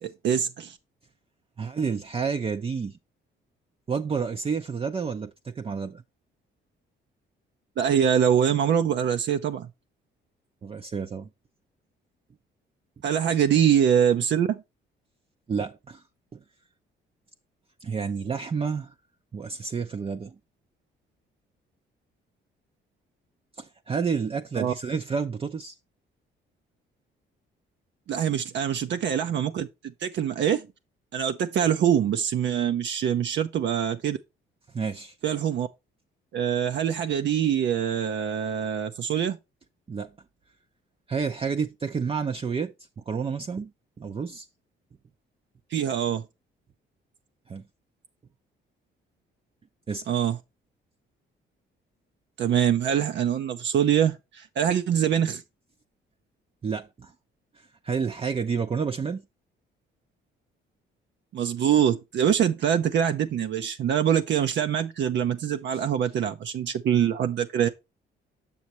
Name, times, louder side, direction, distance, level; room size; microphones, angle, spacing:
voice 1, 0.0-0.8 7.8-9.7 13.0-14.6 24.6-24.7 28.1-29.7 30.0-30.7 31.1-34.2 35.2-35.7 36.3-39.4 45.7-46.2 50.1-50.4 52.4-55.4 61.3-67.7, right 9 dB, 65° right, 0.7 m, -24 dB
voice 2, 1.6-3.0 3.9-6.0 10.6-11.3 15.5-16.0 16.3-16.4 17.8-18.9 19.3-20.4 23.6-25.8 34.7-35.1 39.9-40.1 41.1-43.7 44.0-44.5 47.5-47.6 49.9-50.0 56.6-57.1 57.5-59.2 65.7-65.8, right 5 dB, 30° right, 0.6 m, -30 dB
7.1 x 6.3 x 3.0 m
cardioid pair, 90°, 20 cm